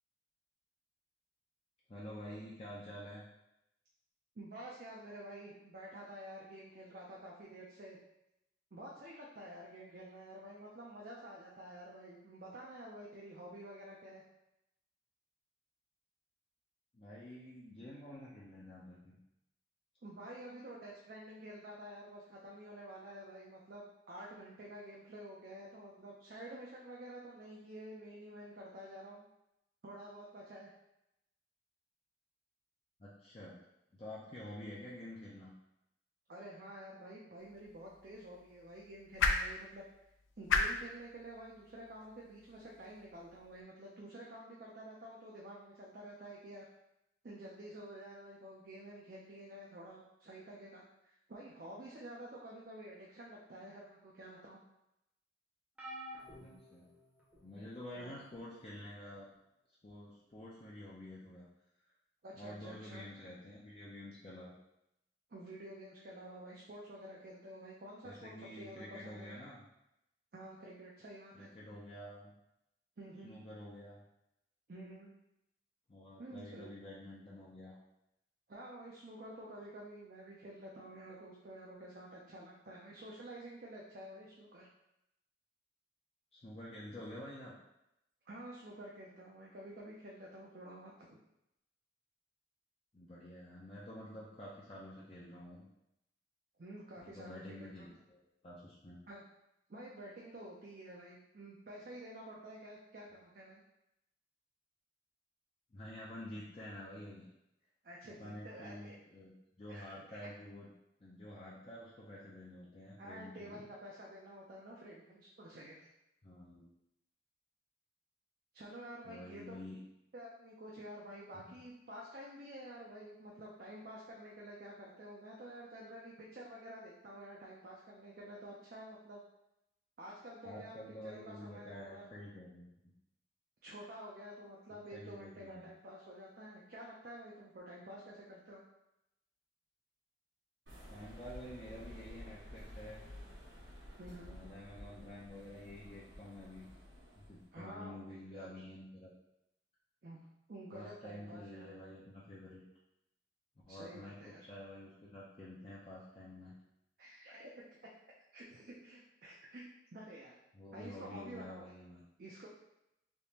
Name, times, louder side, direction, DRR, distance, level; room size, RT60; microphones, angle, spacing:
voice 1, 1.9-3.2 16.9-19.2 33.0-33.5 33.9-35.5 56.4-56.9 57.4-59.3 59.8-61.4 62.3-64.5 68.0-69.6 71.3-72.3 73.2-74.0 75.9-77.8 86.3-87.5 92.9-95.7 97.0-99.0 105.7-107.3 108.1-110.7 111.0-113.6 116.2-116.6 119.0-119.8 121.3-121.6 130.4-132.7 134.9-135.7 140.9-143.1 144.2-146.7 147.2-149.1 150.7-152.6 153.7-154.2 154.5-156.6 160.5-162.0, left 1 dB, 30° left, -6 dB, 0.5 m, -49 dB
voice 2, 4.4-8.0 8.7-14.2 20.0-29.3 29.8-30.7 36.3-39.8 40.4-46.7 47.2-54.6 57.9-58.1 62.2-63.0 65.3-69.4 70.3-71.5 73.0-73.4 74.7-75.1 76.2-76.7 78.5-84.7 88.3-91.2 96.6-97.9 99.1-99.2 99.7-103.6 107.8-109.0 109.7-110.3 113.0-115.8 118.5-119.6 120.1-129.2 130.0-130.8 131.0-132.1 133.6-138.6 144.0-144.4 147.5-148.7 150.0-150.2 150.5-151.8 153.7-154.4 157.0-157.6 158.3-159.6 159.9-160.3 160.7-161.7 162.2-162.5, right 1 dB, 50° right, -4 dB, 0.5 m, -50 dB
sound 1, 37.4-43.6, left 4 dB, 90° left, 0.4 m, -38 dB
sound 2, 55.8-57.6 58.3-58.6 59.9-60.0, equal, 5° right, 0.7 m, -50 dB
sound 3, 140.7-147.6, equal, 85° right, 1.3 m, -52 dB
3.5 x 2.9 x 2.8 m, 0.85 s
head